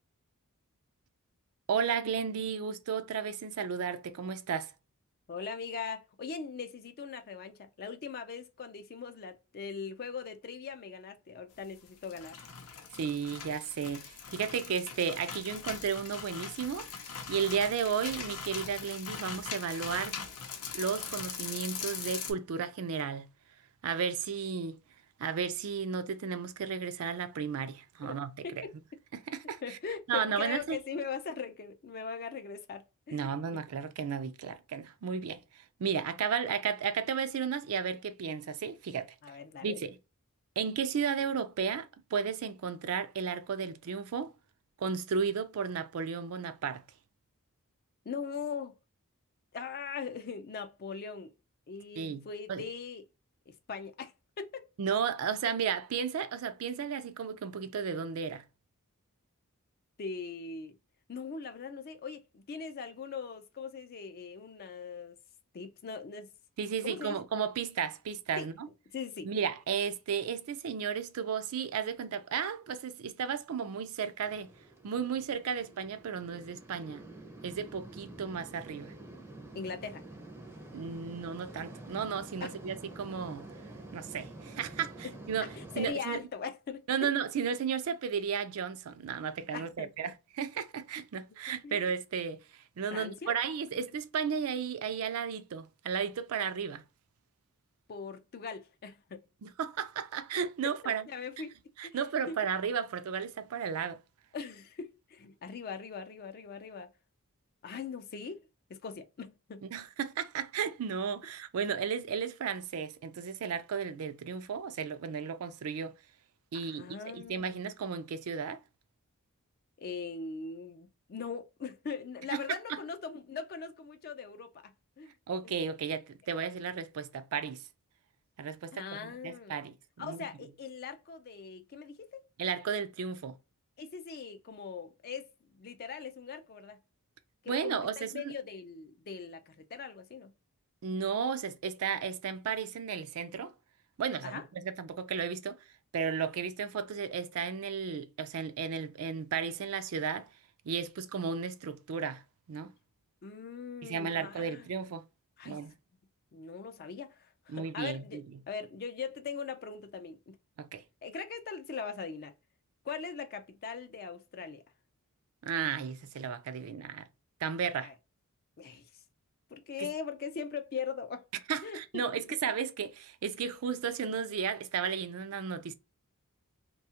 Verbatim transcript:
Hola Glendy, gusto otra vez en saludarte. ¿Cómo estás? Hola amiga, oye, necesito una revancha. La última vez cuando hicimos la- el juego de trivia me ganaste, ahorita necesito ganar. Sí, ya sé. Fíjate que este, aquí yo encontré uno buenísimo y el día de hoy, mi querida Glendy, vamos a evaluar los conocimientos de cultura general. A ver si, a ver si no te tenemos que regresar a la primaria. No, no te creo. No, no van a Creo que ser. sí me vas a regre- me van a regresar. No, no, no, claro que no, vi, claro que no. Muy bien. Mira, acá, va- acá, acá te voy a decir unas y a ver qué piensas, ¿sí? Fíjate. A ver, dale. Dice, ¿en qué ciudad europea puedes encontrar el Arco del Triunfo construido por Napoleón Bonaparte? No, ah, Napoleón. Y Sí. fue o- de España. No, o sea, mira, piensa, o sea, piénsale así como que un poquito de dónde era. De... No, la verdad no sé. Oye, ¿tienes algunos, cómo se dice? Eh, unas tips, ¿no? No es- Sí, sí, ¿Cómo sí, se como, dice? como pistas, pistas, Sí, ¿no? sí, sí, sí. Mira, este, este señor estuvo, sí, haz de cuenta, ah, pues es- estabas como muy cerca de, muy, muy cerca de España, pero no es de España, es de poquito más arriba. Inglaterra. No, no tanto, no, no, si no sería así como, no sé, si no, si no, si Sería no, alto. no, no, no, si no el señor se pediría Johnson, no, no te creas, no sé, pero, no, pero este, no, no, no, Francia, por ahí, es, es de España y ahí, ahí al ladito, al ladito para arriba. Portugal. No, para, Ya me fui. no, pero para arriba, Portugal está para el lado. Arriba, arriba, arriba, arriba, arriba. Ay, no sé. Escocia. No, bueno, él es, él es francés, entonces el Arco del, del Triunfo, o sea, lo- bueno, él lo construyó. Y, y, y te Ah, imaginas como en qué ciudad? en... No, la verdad no conozco, no conozco mucho de Europa. Ok, ok, ya te, te voy a decir la respuesta, París. La respuesta correcta es Ah, París. ah, o Muy sea, e- bien. el arco de, ¿qué me dijiste? El Arco del Triunfo. Es ese como, es literal, es un arco, ¿verdad? Que como Bueno, que o está sea, en es un, medio del, de la carretera, algo así, ¿no? no, o sea, está, está en París en el centro. Bueno, o sea, no Ajá. es que tampoco que lo he visto, pero lo que he visto en fotos e- está en el, o sea, en, en el, en París, en la ciudad, y es pues como una estructura, ¿no? Y se llama el Mm, Arco del ah, Triunfo. ay, Bueno, s- no lo sabía. muy A ver, bien, muy ye- a bien. ver, yo, yo te tengo una pregunta también. Ok. Eh, creo que esta sí la vas a adivinar. ¿Cuál es la capital de Australia? Ay, esa se la va a adivinar. A Canberra. ver. Ay, ¿por Es- qué? Porque siempre pierdo. No, es que sabes que, es que justo hace unos días estaba leyendo una noticia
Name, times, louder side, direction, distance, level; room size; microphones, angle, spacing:
voice 1, 1.7-4.7 13.0-16.9 17.3-20.2 20.7-23.3 23.8-24.8 25.2-28.6 29.3-29.8 30.1-30.8 33.1-39.1 39.6-40.0 40.6-44.3 44.8-46.8 52.0-52.2 52.5-52.6 54.8-58.4 66.6-68.7 69.2-74.5 74.8-77.0 77.4-78.9 80.7-83.5 83.9-85.5 85.8-86.2 86.9-92.4 92.8-96.8 99.4-101.0 101.8-104.0 109.7-115.9 116.5-118.6 122.3-122.4 125.3-127.6 128.4-130.2 132.4-133.4 137.5-138.3 140.8-143.5 144.0-145.6 145.9-150.3 150.7-152.2 152.5-152.7 153.8-155.0 155.4-155.7 157.5-158.2 160.6-160.8 165.4-167.1 167.4-167.9 169.8-169.9 171.5-175.7, right 6 dB, 70° right, 0.4 m, -34 dB
voice 2, 5.3-12.4 28.1-28.2 28.4-28.7 29.6-33.6 39.2-39.8 48.1-48.7 49.5-51.3 51.7-53.1 53.5-54.7 60.0-60.8 61.1-65.2 65.5-66.3 66.8-67.2 68.4-68.5 68.9-69.3 79.5-80.0 82.4-82.6 85.0-85.1 85.6-87.1 89.5-89.9 91.6-91.8 92.9-93.4 97.9-99.2 100.8-101.5 101.8-102.0 102.3-102.4 104.3-106.9 107.6-109.7 116.5-117.6 119.8-125.1 125.4-125.5 128.7-129.6 130.0-132.2 133.8-136.8 137.4-140.3 144.2-144.4 153.2-154.7 155.4-155.6 156.3-158.2 158.5-160.4 161.0-162.3 162.8-164.6 167.8-167.9 168.6-168.9 169.5-171.2 171.6-171.8 172.3-172.4, left 5 dB, 45° left, 0.4 m, -40 dB
sound 1, 11.9-22.3, left 6 dB, 85° left, 0.6 m, -41 dB
sound 2, 74.2-85.9, right 2 dB, 10° right, 0.5 m, -48 dB
2.7 x 2.3 x 2.7 m
head